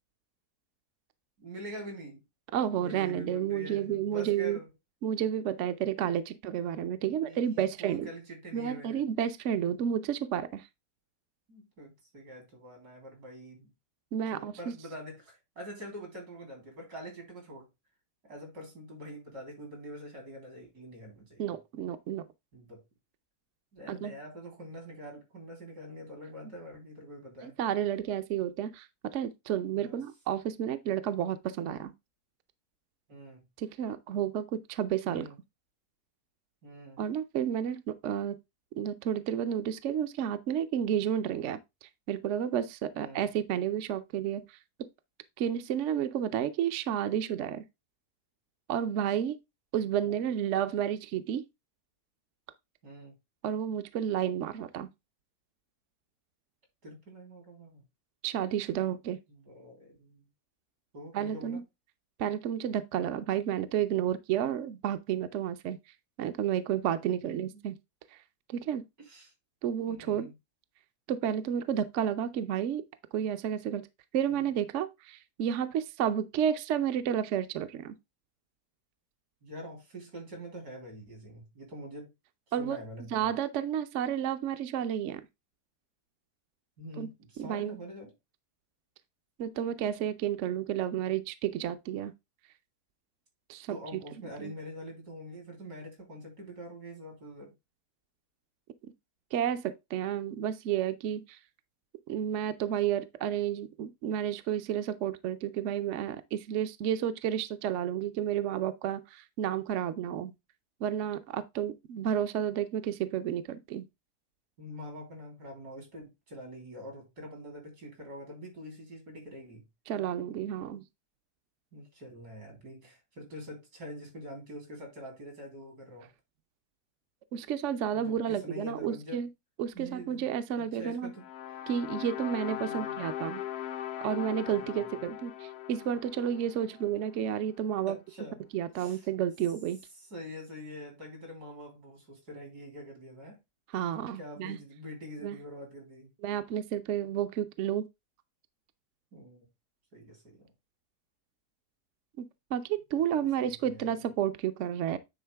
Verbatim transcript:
मिलेगा भी नहीं। ओहो वही रहने दे, ढूंढते मुझे भी हैं बस मुझे भी। फिर। मुझे भी पता है तेरे काले चिट्टों के बारे में, ठीक है, मैं तेरी बेस्ट फ्रेंड बहुत हूँ। काले चिट्टे नहीं है मैं मेरे। तेरी बेस्ट फ्रेंड हूँ, तू मुझसे छुपा रहा है। तुझसे क्या छुपाना है पर भाई। मैं चल पर ऑफिस। बता दे। अच्छा चल तू चल तू को जानती है पर काले चिट्टे को छोड़। एज अ पर्सन तू भाई बता दे कोई बंदी मेरे से शादी करना चाहिए कि नहीं करना चाहिए। No no no. बत- रहने दे मतलब यार तो, तो खुन्नस निकाल खुन्नस ही निकालनी है तो अलग बात है बाकी तेरे को भी पता भाई है। सारे लड़के ऐसे ही होते हैं। पता है, सुन, मेरे को ना बस। ऑफिस में ना एक लड़का बहुत पसंद आया। हम्म। ठीक है, होगा कुछ छब्बीस साल हम्म। का। हम्म। और ना फिर मैंने अ, न- थोड़ी देर बाद नोटिस किया कि उसके हाथ में ना एक एंगेजमेंट रिंग है। मेरे को लगा बस अ, हम्म। ऐसे ही पहने हुए शौक के लिए, तो किसी ने ना मेरे को बताया कि ये शादीशुदा है। और भाई, उस बंदे ने लव मैरिज की थी। हम्म। और वो मुझ पर लाइन मार रहा था, तेरे पे लाइन मार रहा था। शादीशुदा होके। भाई, तो फिर पहले क्या तो ना बोला। पहले तो मुझे धक्का लगा भाई, मैंने तो इग्नोर किया और भाग गई मैं तो वहां से। मैंने कहा मैं कोई बात ही नहीं करनी इससे। ठीक है, तो वो छोड़। हम्म। तो पहले तो मेरे को धक्का लगा कि भाई कोई ऐसा कैसे कर सकता है। फिर मैंने देखा यहाँ पे सबके एक्स्ट्रा मैरिटल अफेयर चल रहे हैं। यार ऑफिस कल्चर में तो है भाई ये सीन ये तो मुझे और वो सुना है मैंने थोड़ा। ज्यादातर ना सारे लव मैरिज वाले ही हैं। तो हम्म सारे भाई, लोग मैंने जो। मैं तो मैं कैसे यकीन कर लूं कि लव मैरिज टिक जाती है, तो सब अब चीज उसमें होती है। अरेंज मैरिज वाले भी तो होंगे फिर तो मैरिज का कॉन्सेप्ट ही बेकार हो गया इस हिसाब से तो। कह सकते हैं, बस ये है कि मैं तो भाई अरेंज मैरिज को इसीलिए सपोर्ट करती हूँ कि भाई मैं इसलिए ये सोच के रिश्ता चला लूंगी कि मेरे माँ बाप का नाम खराब ना हो। वरना अब तो भरोसा तो देख मैं किसी पे भी नहीं करती। माँ बाप का नाम खराब ना हो इस पे चला लेगी और तेरा बंदा तेरे पे चीट कर रहा होगा तब भी तू इसी चीज पे टिक रहेगी। चला लूंगी, हाँ। चलना है यार प्लीज। फिर तो सच अच्छा है जिसको जानती हो उसके साथ चलाती रहे चाहे जो वो कर रहा हो। उसके साथ ज्यादा बुरा जबकि लगेगा ना, सुनाइए तो उसके जब उसके ये। साथ मुझे ऐसा अच्छा लगेगा ना इसमें तो। कि ये तो मैंने पसंद किया था और मैंने गलती कैसे कर दी। इस बार तो चलो ये सोच लूंगी ना कि यार ये तो माँ बाप ने अच्छा। पसंद किया था, उनसे गलती हो गई। सही है सही है ताकि तेरे माँ बाप वो सोचते रहे कि ये क्या कर दिया था। हाँ, क्या मैं अपनी जिंदगी- बेटी की मैं जिंदगी बर्बाद कर दी। मैं अपने सिर पे वो क्यों लूं। हम्म, सही है सही है। बाकी तू लव मैरिज को इतना सपोर्ट क्यों कर रहा है?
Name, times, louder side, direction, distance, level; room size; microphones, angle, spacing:
voice 1, 1.4-2.2 2.7-4.7 7.0-9.0 11.5-13.7 14.3-17.7 18.2-21.4 22.5-22.8 23.7-27.5 29.8-30.0 33.1-33.4 35.0-35.3 36.6-37.0 42.9-43.3 50.0-50.3 52.8-53.1 56.8-57.8 59.3-60.3 60.9-61.6 67.1-67.5 69.0-69.3 69.9-70.3 74.3-74.5 79.4-82.1 82.6-83.3 86.8-88.1 93.7-97.5 114.6-119.6 121.7-126.1 127.9-129.3 129.7-131.2 132.5-133.0 134.5-134.9 137.9-138.4 138.8-139.1 140.0-143.4 144.2-146.1 149.1-149.4 149.9-150.5 152.9-154.0, equal, 85° right, 3.9 m, -45 dB
voice 2, 2.5-4.6 5.0-8.1 8.5-10.6 14.1-14.5 21.4-22.3 23.9-24.1 27.4-28.9 29.1-31.9 33.6-35.3 37.0-38.4 38.8-44.4 45.4-47.6 48.7-49.4 49.7-51.4 53.4-54.9 58.2-59.2 61.1-61.6 62.2-65.8 66.2-67.7 68.5-68.8 69.6-70.3 71.1-72.8 73.1-73.8 74.1-78.0 82.5-82.8 83.1-85.3 87.0-87.1 87.4-87.8 89.4-92.1 93.5-93.8 94.4-94.5 99.3-101.4 102.1-110.3 110.8-113.8 119.9-120.8 127.3-129.3 129.6-131.1 131.7-133.4 134.0-138.0 138.5-139.8 143.7-144.6 145.2-145.4 146.2-147.9 152.2-155.0, right 9 dB, 65° right, 0.8 m, -31 dB
sound 1, 131.1-137.4, left 11 dB, 65° left, 0.6 m, -40 dB
9.4 x 4.0 x 3.4 m
omnidirectional pair, 1.6 m